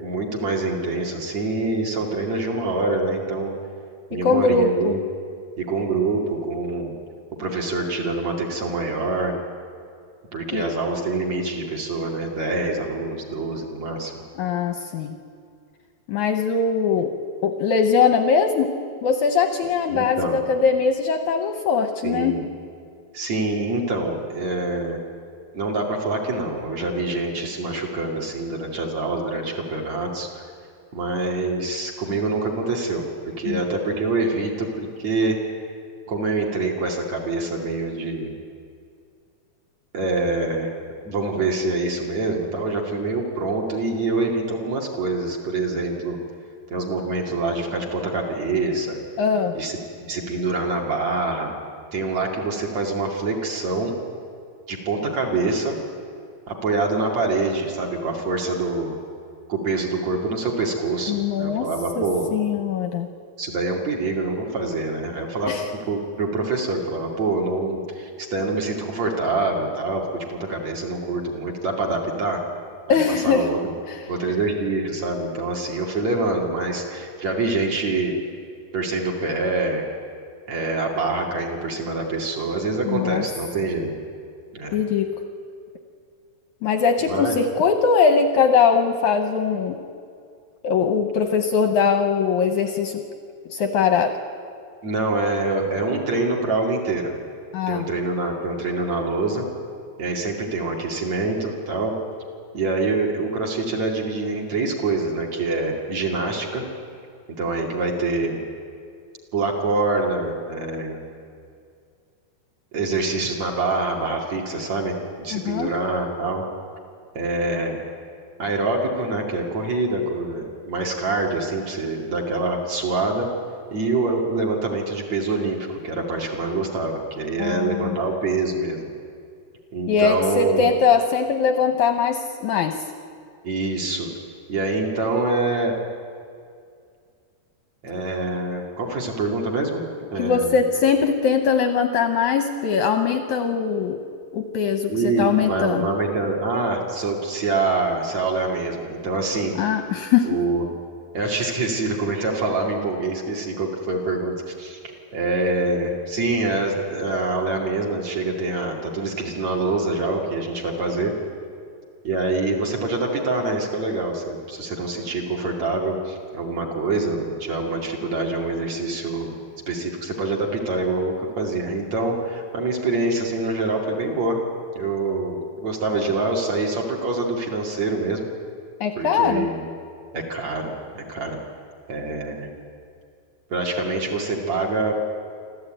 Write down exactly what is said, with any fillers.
muito mais intenso, assim, e são treinos de uma hora, né? Então, E em com uma horinha grupo. ali, e com um grupo, com o professor te dando uma atenção maior, porque as E, aulas têm limite de pessoa, né? Dez alunos, doze no máximo. ah, sim. Mas o, o lesiona mesmo? Você já tinha a base da Então, academia, você já estava forte, né? sim, sim, então, é, não dá para falar que não. Eu já vi gente se machucando assim durante as aulas, durante campeonatos, mas comigo nunca aconteceu, porque até porque eu evito, porque como eu entrei com essa cabeça meio de vamos ver se é isso mesmo, e tal, eu já fui meio pronto e eu evito algumas coisas, por exemplo, tem uns movimentos lá de ficar de ponta cabeça, de Ah, se, de se pendurar na barra, tem um lá que você faz uma flexão de ponta cabeça apoiado na parede, sabe? Com a força do, com o peso do corpo no seu pescoço. Aí eu falava, nossa pô, senhora. isso daí é um perigo, eu não vou fazer, né? Aí eu falava pro, pro professor, eu falava, pô, não, isso daí eu não me sinto confortável, e tal, fico de ponta cabeça, eu não curto muito, dá pra adaptar? Aí passava o- outro exercício, sabe? Então assim, eu fui levando, mas já vi gente torcendo o pé, é, a barra caindo por cima da pessoa, às vezes acontece, não tem Nossa, jeito. É. perigo. Mas é tipo um Mas circuito ou ele, cada um faz um. O, o professor dá o exercício separado? não, é, é um treino para a aula inteira. Tem um Ah, treino na, tem um treino na lousa, e aí sempre tem um aquecimento e tal. E aí o CrossFit ele é dividido em três coisas, né? Que é ginástica, então aí que vai ter pular corda, exercícios na barra, barra fixa, sabe? De se aham. pendurar e tal. É, aeróbico, né? Que é corrida, co- mais cardio, assim, pra você dar aquela suada. E o levantamento de peso olímpico, que era a parte que eu mais gostava, que aí é levantar o Ah. peso mesmo. E aí você Então, tenta sempre levantar mais, mais. isso. E aí, então, é... qual foi a sua pergunta mesmo? Que É, você sempre tenta levantar mais peso, aumenta o, o peso que você está e vai, vai aumentando. aumentando. Ah, sobre se a, se a aula é a mesma. Então, assim, Ah, o... eu tinha esquecido como é que ia falar, me empolguei, esqueci qual que foi a pergunta. É, sim, a, a aula é a mesma, chega, tem a, tá tudo escrito na lousa já, o que a gente vai fazer. E aí você pode adaptar, né? Isso que é legal. Se, se você não se sentir confortável em alguma coisa, tiver alguma dificuldade em algum exercício específico, você pode adaptar, igual eu fazia. Então, a minha experiência, assim, no geral, foi bem boa. Eu gostava de ir lá, eu saí só por causa do financeiro mesmo, é caro? porque é caro, é caro. Praticamente você paga.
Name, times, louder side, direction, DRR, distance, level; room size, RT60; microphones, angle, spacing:
voice 1, 0.0-3.5 4.1-5.0 5.6-6.9 7.4-9.3 10.3-14.1 19.9-20.4 22.0-22.4 23.1-25.0 25.5-30.4 30.9-35.5 36.1-38.3 39.9-40.7 41.0-46.2 46.7-49.0 49.5-51.5 51.9-53.9 54.7-55.8 56.5-59.0 59.5-62.3 63.4-65.5 65.9-72.4 72.9-73.7 74.1-78.1 78.7-79.9 80.5-83.9 84.5-84.8 87.0-87.4 94.8-97.2 97.7-99.5 100.0-101.9 102.5-106.6 107.4-108.4 109.3-111.0 112.7-116.4 117.1-117.8 118.4-123.3 123.7-128.9 129.7-130.6 133.4-134.1 134.5-135.8 137.8-139.8 140.1-140.6 144.9-149.5 150.2-150.6 151.1-154.8 155.1-161.1 162.0-169.3 169.7-174.4 174.7-178.3 179.0-179.6 180.1-181.4 181.9-182.5 183.5-184.9, right 3 dB, 45° right, 0 dB, 3.3 m, -25 dB
voice 2, 4.1-4.9 10.5-10.7 14.4-15.1 16.1-17.1 17.4-18.7 19.0-22.4 33.5-33.6 49.2-49.5 61.1-61.7 62.0-62.1 62.3-63.1 65.5-65.7 72.9-73.5 73.9-74.0 82.9-83.2 84.7-85.1 86.6-89.8 90.6-93.0 93.5-94.1 97.5-97.9 115.3-115.7 127.4-128.0 129.9-132.8 140.2-144.0 144.3-145.9 149.6-150.3 178.8-179.5, left 6 dB, 75° left, 7 dB, 1.8 m, -21 dB
25.5 x 14.5 x 9.0 m, 2.2 s
omnidirectional pair, 4.6 m